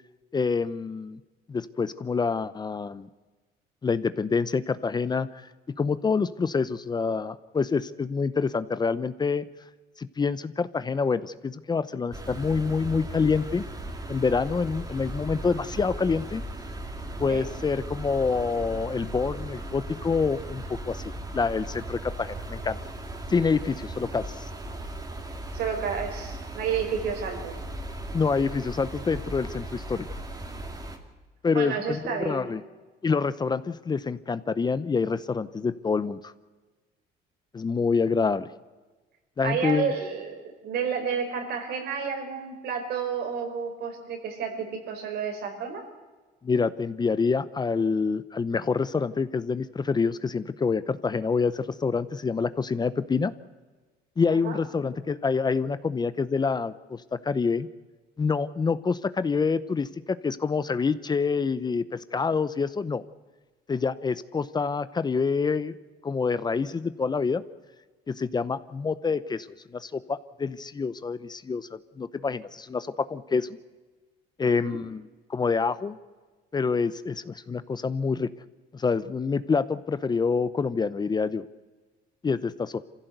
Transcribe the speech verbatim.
em, después como la, uh, la independencia de Cartagena y como todos los procesos, uh, pues es, es muy interesante. Realmente, si pienso en Cartagena, bueno, si pienso que Barcelona está muy, muy, muy caliente en verano, en, en un momento demasiado caliente, puede ser como el Born, el Gótico, un poco así, la, el centro de Cartagena, me encanta. Sin edificios, solo casas. Solo casas, no hay edificios altos. No hay edificios altos dentro del centro histórico. Pero bueno, eso está bien. Y los restaurantes les encantarían, y hay restaurantes de todo el mundo. Es muy agradable. La ¿Hay gente... de, de, de Cartagena hay algún plato o postre que sea típico solo de esa zona? Mira, te enviaría al, al mejor restaurante que es de mis preferidos, que siempre que voy a Cartagena voy a ese restaurante, se llama La Cocina de Pepina. Y hay un restaurante que hay, hay una comida que es de la costa caribe, no, no costa caribe turística, que es como ceviche y, y pescados y eso, no. Ella es costa caribe como de raíces de toda la vida, que se llama mote de queso. Es una sopa deliciosa, deliciosa. No te imaginas, es una sopa con queso, eh, como de ajo, pero es, es, es una cosa muy rica. O sea, es mi plato preferido colombiano, diría yo, y es de esta zona.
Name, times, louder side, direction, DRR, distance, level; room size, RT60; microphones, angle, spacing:
voice 1, 0.3-1.2 1.5-3.1 3.8-5.3 5.8-9.4 10.0-13.6 14.1-16.4 17.2-22.8 23.3-24.5 28.1-30.1 31.4-32.6 33.0-36.3 37.5-38.5 39.4-39.9 46.4-53.3 54.2-57.7 58.2-63.0 63.7-65.7 66.0-67.4 68.1-73.6 74.4-76.0 76.5-78.3 78.7-81.4 82.2-82.8, left 5 dB, 25° left, 14 dB, 0.7 m, -27 dB
sound 1, 12.1-31.0, right 1 dB, 20° right, 2.6 m, -37 dB
voice 2, 25.5-27.6 31.5-32.5 39.4-40.3 40.6-45.8 54.3-54.6 74.5-74.8, right 6 dB, 75° right, 4 dB, 4.7 m, -31 dB
24.5 x 15.5 x 8.1 m, 1.3 s
cardioid pair, 110°, 17 cm